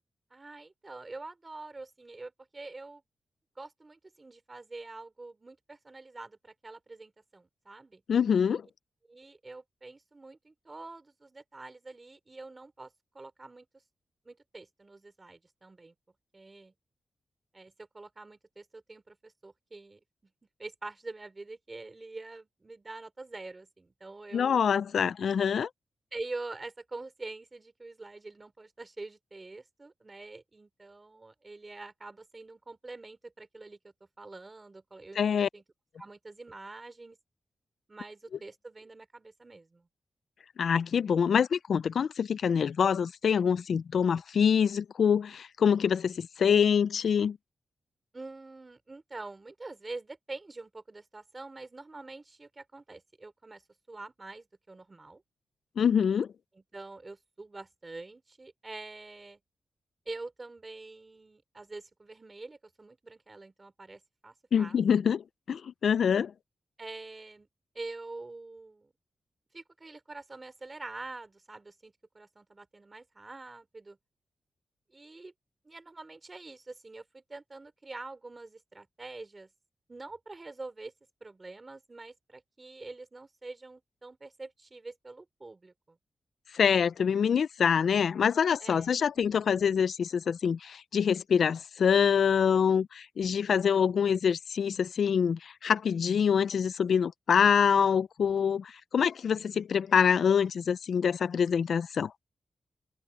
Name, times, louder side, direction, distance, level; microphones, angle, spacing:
voice 1, 0.3-3.0 3.6-8.0 9.1-13.7 14.2-15.9 16.3-16.7 17.5-20.3 20.6-24.7 26.1-35.6 36.0-37.2 37.9-39.9 48.1-53.6 53.9-55.2 56.5-59.4 60.1-64.8 66.8-67.5 67.7-68.9 69.5-74.0 74.9-75.3 75.6-79.5 79.9-80.9 81.2-86.0 88.6-89.0, right 3 dB, 25° right, 4.0 m, -45 dB
voice 2, 8.1-8.6 24.3-25.7 35.2-35.5 40.6-47.4 55.8-56.3 64.5-66.3 86.5-102.1, left 7 dB, 70° left, 0.4 m, -25 dB
wide cardioid pair, 165°, 0 cm